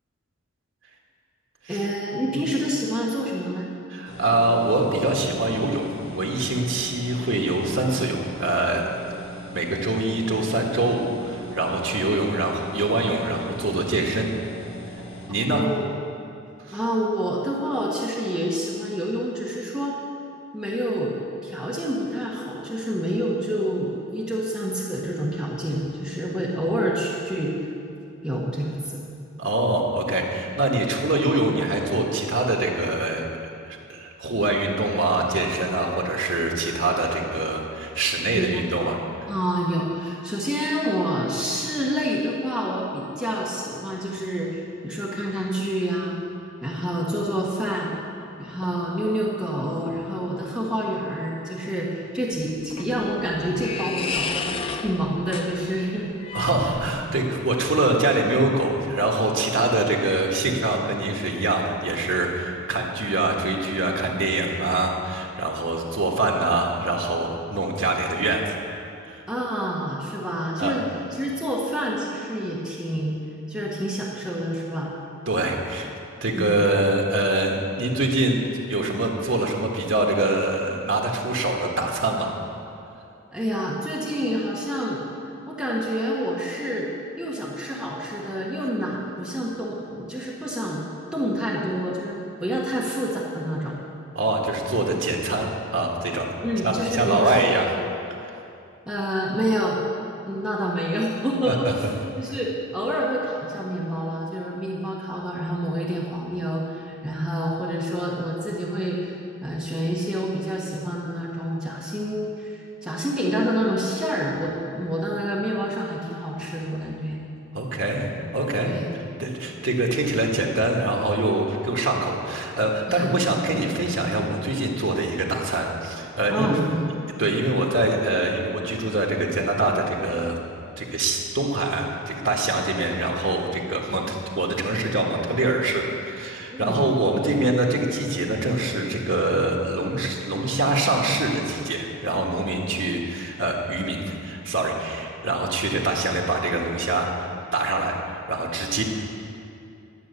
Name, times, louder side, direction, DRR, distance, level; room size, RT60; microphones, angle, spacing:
voice 1, 1.7-3.7 15.3-15.8 16.7-20.0 20.5-21.2 21.4-27.5 28.2-29.0 38.3-38.7 39.3-46.2 46.6-47.9 48.4-56.2 56.7-56.8 57.8-57.9 69.3-73.2 73.5-74.9 76.3-76.6 83.3-85.0 85.5-86.9 87.2-90.8 91.1-93.8 96.4-97.6 98.9-99.8 100.3-101.8 102.2-117.2 118.1-118.2 118.6-118.9 122.9-123.3 126.3-126.9 136.5-136.8, equal, 5° right, -5 dB, 1.4 m, -27 dB
voice 2, 3.9-5.9 6.1-8.8 9.5-14.3 15.3-15.6 16.7-16.8 29.4-33.2 33.6-39.0 56.3-68.4 69.1-69.2 70.6-70.7 75.3-75.9 76.2-78.4 78.7-82.3 94.1-96.3 96.6-97.7 101.4-101.7 117.5-118.7 119.2-126.7 127.2-130.4 130.8-148.8, right 2 dB, 70° right, 0 dB, 1.6 m, -24 dB
sound 1, 4.0-15.3, right 1 dB, 70° left, 2.4 m, -39 dB
sound 2, 52.3-57.3, left 4 dB, 30° left, 0.4 m, -32 dB
12.0 x 6.7 x 8.3 m, 2.6 s
head